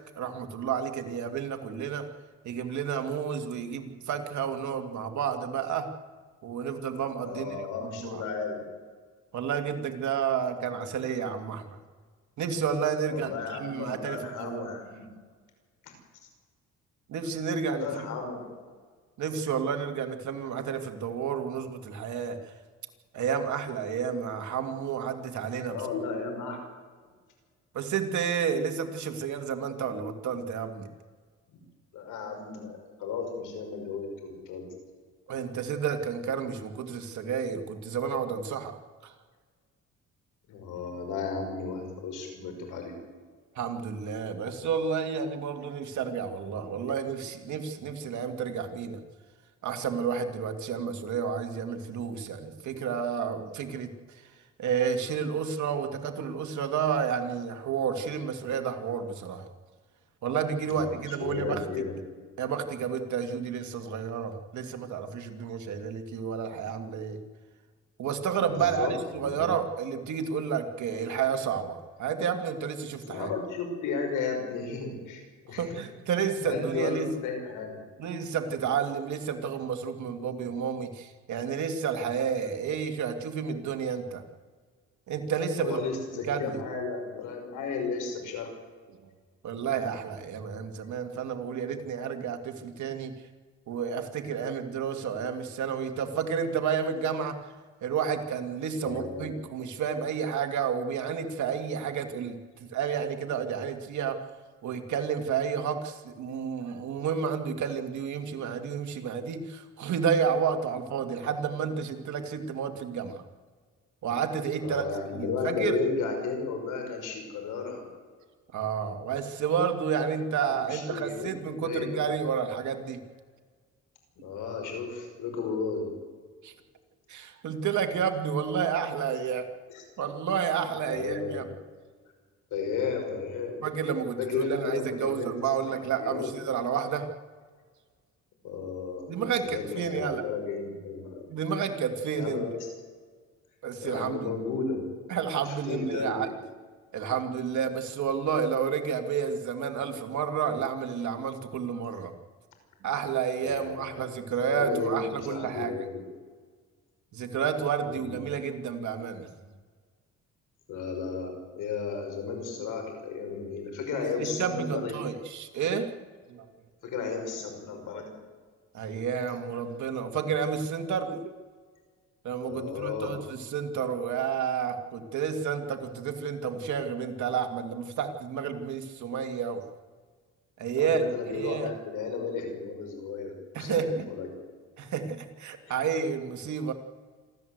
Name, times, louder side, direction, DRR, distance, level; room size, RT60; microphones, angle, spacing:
voice 1, 0.2-2.1 2.4-5.9 6.4-7.6 8.0-8.2 9.3-11.7 12.4-14.7 17.1-18.1 19.2-22.4 23.1-25.8 27.7-30.9 35.3-38.7 39.0-39.1 43.6-49.0 49.6-53.9 54.6-59.5 60.2-61.6 62.4-67.2 68.0-73.3 75.6-77.1 78.0-84.2 85.1-85.8 86.2-86.6 89.4-93.1 93.7-97.4 97.8-104.2 104.6-113.2 114.0-114.8 115.1-115.8 118.5-123.0 126.4-126.5 127.1-129.5 130.0-131.5 133.6-137.1 139.1-140.2 141.3-142.4 143.6-144.3 145.1-146.3 146.9-152.1 152.8-155.7 157.1-159.3 163.9-165.9 166.3-166.5 168.7-171.2 172.2-179.6 180.6-181.0 181.3-181.7 183.5-184.0 184.8-186.7, right 7 dB, 70° right, 6 dB, 2.4 m, -30 dB
voice 2, 7.2-8.6 13.1-15.1 15.8-15.9 17.8-18.4 25.7-26.6 31.9-34.7 40.5-43.0 60.6-61.9 68.5-68.9 69.2-69.5 73.1-75.2 75.5-75.8 76.4-77.8 85.6-88.5 98.8-99.4 114.6-117.8 120.5-122.1 124.2-125.9 129.7-129.8 130.9-131.4 132.5-133.7 134.2-135.7 136.0-136.3 138.4-139.1 139.4-141.2 142.2-142.7 143.8-144.8 145.7-146.3 153.4-154.0 154.5-156.0 157.8-158.2 160.7-165.0 166.8-168.1 172.4-173.2 180.8-183.8 184.1-184.3 185.6-185.7, left 5 dB, 85° left, 4 dB, 6.0 m, -34 dB
26.5 x 13.5 x 8.1 m, 1.5 s
cardioid pair, 90°, 30 cm